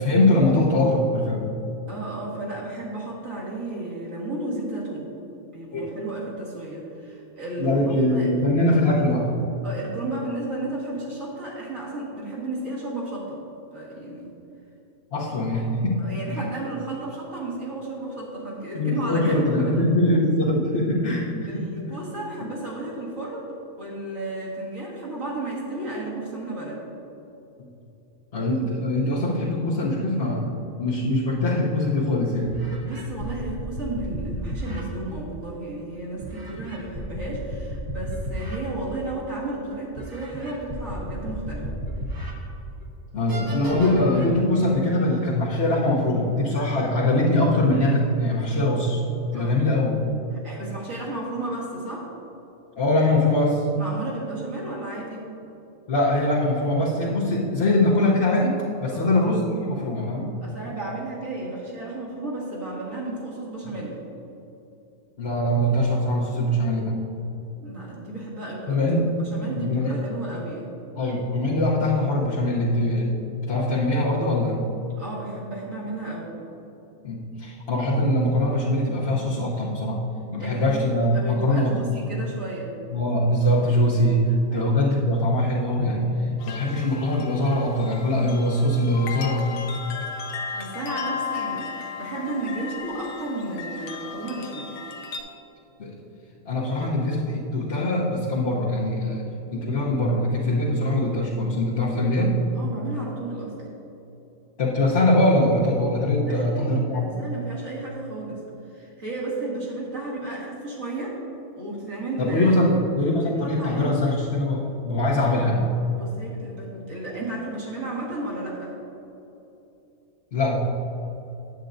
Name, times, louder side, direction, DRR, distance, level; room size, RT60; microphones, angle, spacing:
voice 1, 0.0-1.4 5.7-5.9 7.6-9.3 15.1-16.0 16.3-16.4 18.7-21.7 28.3-30.5 30.8-32.6 43.1-49.0 49.3-50.0 52.8-53.6 55.9-60.3 65.2-67.0 68.7-69.2 69.5-70.0 71.0-73.1 73.4-74.6 77.0-80.0 80.3-81.8 82.9-89.5 95.8-95.9 96.4-99.2 99.5-102.4 104.6-107.1 112.2-115.6 120.3-120.6, left 1 dB, 50° left, -8 dB, 1.1 m, -22 dB
voice 2, 1.9-5.1 5.5-8.3 9.6-13.4 13.7-14.3 16.0-19.7 21.5-23.5 23.8-26.9 32.9-41.7 49.3-49.6 50.3-52.1 53.8-55.3 58.9-59.1 60.4-64.0 67.6-70.7 75.0-76.3 80.4-82.7 84.5-84.8 90.5-94.7 102.5-103.5 106.3-108.4 108.7-111.2 111.5-112.6 113.4-114.2 115.2-115.3 115.9-118.8, right 2 dB, 70° right, -5 dB, 2.1 m, -33 dB
sound 1, 32.5-34.9 36.2-38.6 39.1-39.2 40.0-42.3 42.8-42.9 43.3-44.3, equal, 20° right, 0.8 m, -33 dB
sound 2, 86.4-95.2, left 6 dB, 75° left, 1.0 m, -35 dB
9.2 x 8.1 x 2.6 m, 3.0 s
omnidirectional pair, 1.5 m